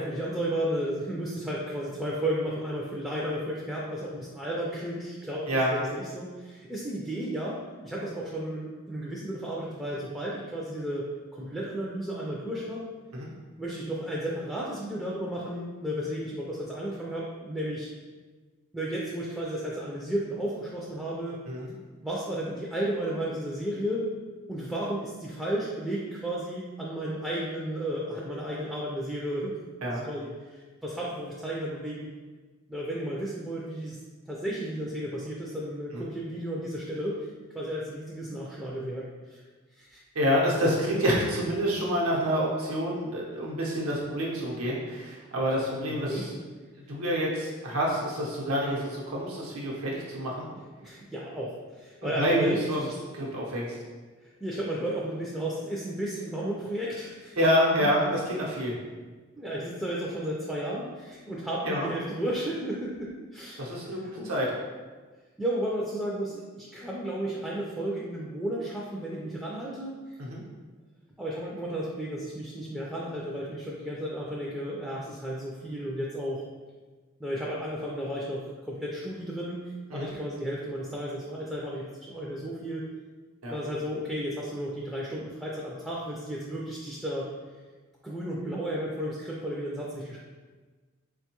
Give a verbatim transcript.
Die Ansage war, du müsstest halt quasi zwei Folgen machen, einmal für Laien, einmal für Experten, was auch ein bisschen albern klingt. Ich glaube, ja. das ist nicht so. Ist eine Idee, ja. Ich habe das auch schon in einem gewissen Sinne verarbeitet, weil sobald ich quasi diese Komplettanalyse einmal durch habe, mhm. möchte ich noch ein separates Video darüber machen, ne, weswegen ich überhaupt das Ganze angefangen habe, nämlich ne, jetzt, wo ich quasi das Ganze analysiert und aufgeschlossen habe, mhm. was war denn die allgemeine Meinung dieser Serie und warum ist sie falsch belegt quasi an meinen eigenen, äh, an meiner eigenen Arbeit in der Serie. Ja. Was habe, wo ich zeige, dann wegen, na, wenn ihr mal wissen wollt, wie es tatsächlich in dieser Szene passiert ist, dann äh, guckt ihr ein Video an dieser Stelle, quasi als riesiges Nachschlagewerk. Ja, das, das klingt ja zumindest schon mal nach einer Option, um ein bisschen das Problem zu umgehen. Aber das Problem, das du ja jetzt hast, ist, dass du gar nicht dazu kommst, das Video fertig zu machen. Ja, auch. Weil du nicht nur das Skript aufhängst. Ja, ich glaube, man hört auch ein bisschen raus, das ist ein bisschen ein Mammutprojekt. Ja, ja, das klingt nach viel. Ja, ich sitze da jetzt auch schon seit zwei Jahren und habe ja die Hälfte durch. Das ist eine gute Zeit. Ja, wobei man dazu sagen muss, ich kann, glaube ich, eine Folge in einem Monat schaffen, wenn ich mich ranhalte. Mhm. Aber ich habe halt momentan das Problem, dass ich mich nicht mehr ranhalte, weil ich mich schon die ganze Zeit einfach denke, ja, es ist halt so viel und jetzt auch. Na, ich habe halt angefangen, da war ich noch komplett Studi drin, hatte ich quasi die Hälfte meines Tages als Freizeit, habe ich jetzt schon nicht mehr so viel. Ja. Dann ist halt so, okay, jetzt hast du noch die drei Stunden Freizeit am Tag, willst du jetzt wirklich dich da grün und blau ärgern vor dem Skript, weil du wieder den Satz nicht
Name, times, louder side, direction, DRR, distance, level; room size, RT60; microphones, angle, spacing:
voice 1, 0.0-12.8 13.6-17.9 18.7-21.4 22.0-24.1 24.5-29.6 29.9-32.1 32.7-34.0 34.3-37.3 37.5-39.4 39.7-40.0 45.9-46.4 50.8-53.0 54.2-57.4 57.8-57.9 59.4-64.3 65.4-70.0 71.2-76.4 77.2-82.8 83.5-87.3 88.0-90.2, right 1 dB, ahead, -5 dB, 0.3 m, -33 dB
voice 2, 40.1-46.2 46.9-50.5 52.2-52.9 53.1-53.8 57.4-58.7 61.6-61.9 63.6-64.5 70.2-70.4 79.9-80.1 83.4-83.5, equal, 90° right, -3 dB, 0.8 m, -27 dB
4.3 x 2.3 x 2.8 m, 1.4 s
head